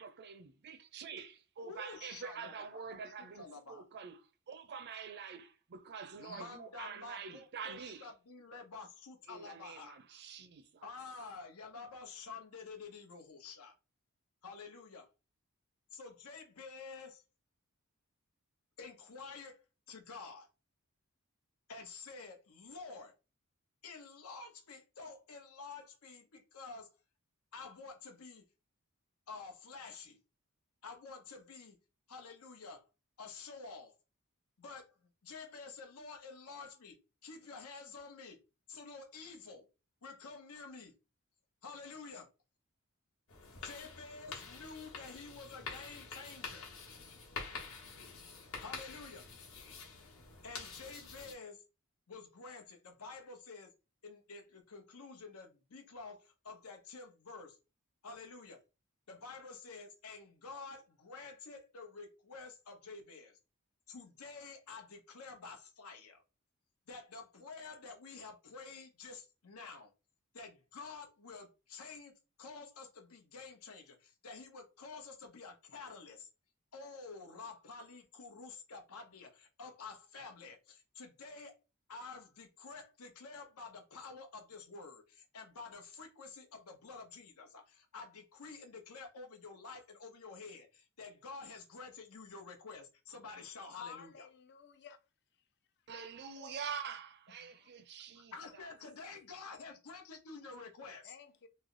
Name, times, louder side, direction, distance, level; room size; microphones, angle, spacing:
voice 1, 0.0-8.1 9.3-10.8 95.9-98.3, right 6 dB, 50° right, 0.5 m, -46 dB
voice 2, 1.6-2.8 3.4-3.8 6.2-10.0 10.8-13.8 14.4-15.1 15.9-17.2 18.8-20.5 21.7-23.1 23.8-26.9 27.5-28.5 29.3-30.2 30.8-31.8 32.1-32.9 33.2-33.9 34.6-34.9 35.2-38.4 38.7-39.7 40.0-40.9 41.6-42.3 43.5-46.7 48.6-49.3 50.4-51.6 52.1-53.7 54.0-57.6 58.0-58.6 59.1-63.4 63.9-66.2 66.9-69.9 70.3-76.3 76.7-81.6 81.9-94.3 98.3-101.2, left 4 dB, 85° left, 0.8 m, -49 dB
sound 1, 43.3-51.3, left 4 dB, 70° left, 1.1 m, -47 dB
voice 3, 93.7-95.0 96.3-96.5 97.4-97.7 101.0-101.5, left 7 dB, 50° left, 0.5 m, -52 dB
3.2 x 2.0 x 3.7 m
head